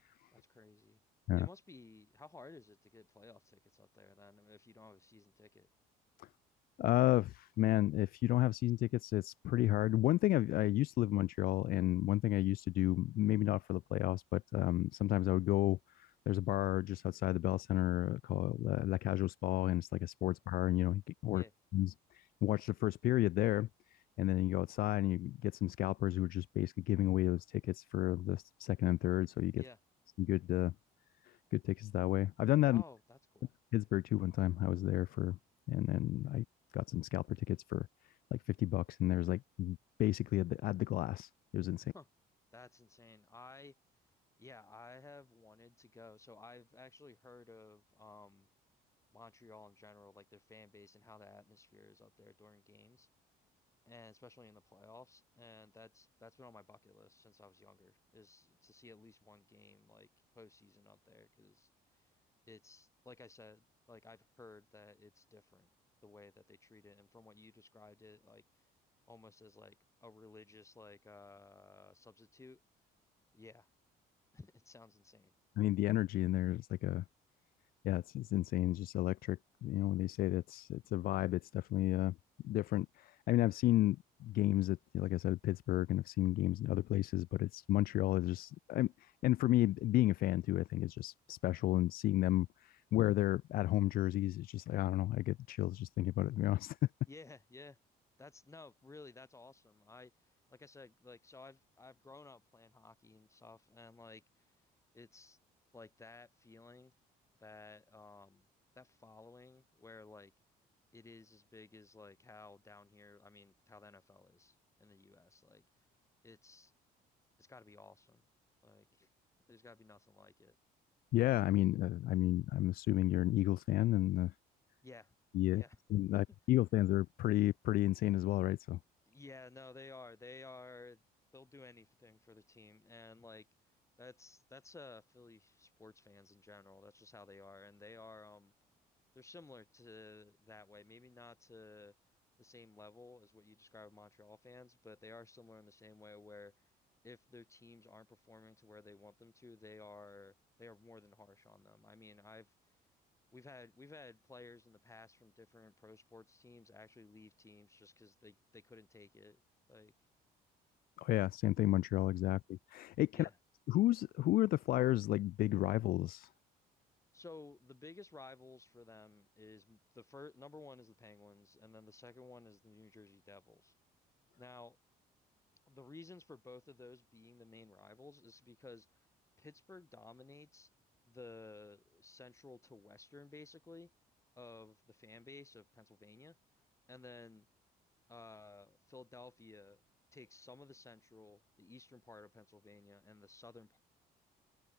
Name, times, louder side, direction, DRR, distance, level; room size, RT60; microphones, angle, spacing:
voice 1, 0.3-1.0 1.4-5.7 21.3-21.5 29.6-29.8 32.7-33.5 41.9-42.1 42.5-43.7 44.4-48.5 49.1-53.1 53.9-60.1 60.3-61.7 62.5-65.7 66.0-68.4 69.1-69.8 70.0-72.6 73.3-73.7 74.3-75.3 97.1-97.8 98.2-100.1 100.5-104.2 104.9-105.4 105.7-106.9 107.4-108.4 108.7-110.3 110.9-115.6 116.2-116.7 117.4-118.2 118.6-119.1 119.5-120.6 124.8-125.1 125.5-125.8 129.1-131.0 131.3-133.5 134.0-138.5 139.1-141.9 142.4-146.5 147.0-152.5 153.3-159.4 159.7-159.9 163.1-163.4 167.1-173.7 174.4-174.8 175.7-179.0 179.4-180.7 181.0-183.9 184.4-186.4 186.9-187.5 188.1-189.8 190.1-193.8, left 3 dB, 15° left, 4.9 m, -56 dB
voice 2, 6.8-21.4 21.7-29.6 30.2-30.7 31.5-32.8 33.7-35.4 35.7-36.4 36.7-37.9 38.3-41.9 75.6-77.0 77.8-82.1 82.4-96.8 121.1-124.3 125.3-125.6 125.9-128.8 161.0-163.3 163.7-166.3, left 15 dB, 60° left, 0.5 m, -32 dB
open air
cardioid pair, 110°, 17 cm